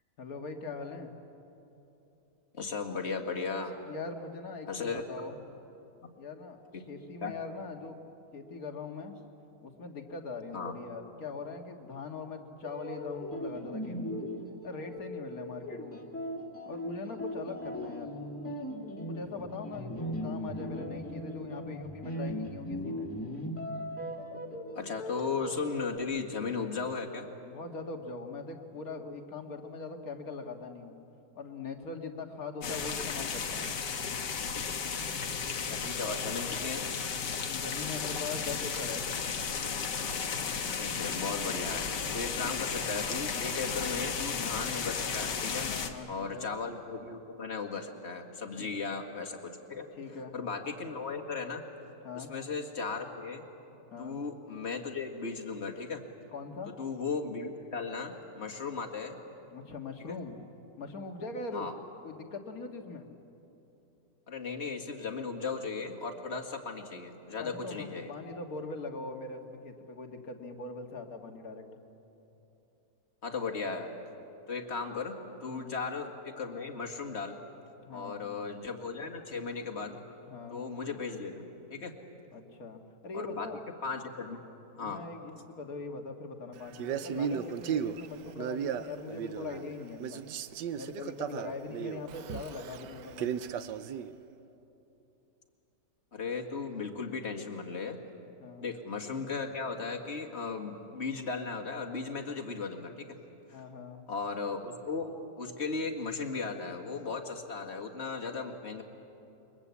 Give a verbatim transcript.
Hello भाई, क्या हाल है। सब बढ़िया बढ़िया। यार मुझे ना एक चीज़ असल बताओ। यार ना, खेती में यार ना, जो खेती कर रहा हूँ मैं, उसमें दिक्कत आ रही है थोड़ी। हाँ। यार क्या हो रहा है कि धान, और मैं चावल ये दाऊँ सब लगाता था गेहूँ, यार रेट सही नहीं मिल रहा है मार्केट में। और मुझे ना कुछ अलग करना है यार। कुछ ऐसा बताओ ना जो काम आ जाए मेरे, नई चीज़ें जो यहाँ पे यूपी में ट्राई नहीं की हूँ किसी ने। अच्छा तो सुन, तेरी जमीन उपजाऊ है क्या? बहुत ज़्यादा उपजाऊ। मैं देख पूरा एक काम करता हूँ, मैं ज़्यादा केमिकल लगाता नहीं हूँ, और नेचुरल जितना खाद होता है वही इस्तेमाल करता हूँ। अच्छा ठीक है, और जमीन कितनी है? ज़मीन है मेरे पास, दस एकड़ है। अच्छा, बहुत बढ़िया है। तो एक काम कर सकता है, तू एक एकड़ में तू धान उगा सकता है, ठीक हाँ है, और ठीक है। चावल जो भी मैंने उगा सकता है, सब्जी ठीक। या वैसा कुछ, ठीक है। ठीक है। और बाकी के नौ एकड़ है ना, हाँ। उसमें से चार में हाँ। तू मैं तुझे एक बीज दूंगा, ठीक है। कौन सा। तो तू वो बीज डालना। मशरूम आता है, अच्छा, ठीक है। मशरूम। मशरूम उग जाएगा यार। हाँ। कोई दिक्कत तो नहीं होती उसमें। अरे नहीं नहीं, सिर्फ जमीन उपजाऊ चाहिए और थोड़ा सा पानी चाहिए, ज्यादा पानी तो कुछ नहीं चाहिए। पानी तो बोरवेल लगा हुआ है मेरे उसमें खेत पे, कोई दिक्कत नहीं है, बोरवेल से आता है पानी डायरेक्ट। हाँ तो बढ़िया है। तो एक काम कर, तू हम्म। चार एकड़ में मशरूम डाल। हाँ। और अ, जब हो जाए ना छह महीने के बाद, हाँ। तो मुझे भेज देना, ठीक है। अच्छा। अरे ये और बता। बाकी के पांच एकड़ में। हाँ। मैं एक इसको बता, ये बता फिर बताना बाकी का। मैं Tivesse गार्डन vindo कितने contigo, कितने मशरूम não लगा दूं havia यार, मेरे को थोड़ा havido. आइडिया ही नहीं है Mas o इसका। destino, você मैंने viu que eu कभी कभी tava लगाया भी नहीं, मेरे यहाँ पे meio ज़्यादा लगा भी नहीं है querendo मशरूम। ficar sozinho? अरे तू बिल्कुल भी टेंशन मत ले। हाँ। देख, मशरूम का क्या होता है कि अ, बीज डालना होता है, और बीज मैं तुझे भिजवा दूंगा, ठीक है। हाँ। हाँ। और अ, उसको उसके लिए एक मशीन भी आता है, वो बहुत सस्ता आता है, उतना ज्यादा महंगा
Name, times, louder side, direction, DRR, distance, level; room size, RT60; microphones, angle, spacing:
voice 1, 0.2-1.1 3.9-5.4 6.2-6.6 6.9-8.0 8.3-9.2 9.6-14.1 14.6-16.1 16.7-18.2 19.1-23.1 27.4-31.0 31.4-33.7 37.5-39.1 45.6-46.5 48.6-48.7 50.0-50.4 52.0-52.3 53.9-54.2 56.3-56.7 59.5-60.4 60.8-61.8 62.0-63.1 67.4-71.7 75.4-75.8 77.8-78.3 80.2-80.6 82.3-83.6 84.8-90.2 90.8-93.6 98.4-98.6 103.5-104.0, left 4 dB, 55° left, 4 dB, 2.2 m, -41 dB
voice 2, 2.5-3.8 4.7-5.0 6.0-6.1 6.7-6.9 7.2-7.3 10.5-10.7 24.8-27.3 35.7-36.9 40.8-41.9 42.1-49.9 50.3-51.6 52.1-53.5 54.0-56.0 56.8-59.2 60.1-60.2 61.5-61.7 64.3-68.1 73.2-73.9 74.5-77.4 77.9-80.0 80.5-81.4 81.7-81.9 83.1-83.5 83.8-84.4 84.8-85.0 96.1-98.0 98.6-103.2 103.5-103.6 104.1-108.8, left 4 dB, 40° left, 2 dB, 2.2 m, -36 dB
sound 1, 12.6-26.0, equal, 5° left, 2.5 m, -38 dB
sound 2, 32.6-45.9, left 6 dB, 75° left, 2.0 m, -34 dB
Male speech man speaking, 86.7-89.7 90.0-94.1, right 8 dB, 80° right, 1.4 m, -35 dB
29.0 x 22.5 x 8.4 m, 2.9 s
omnidirectional pair, 1.9 m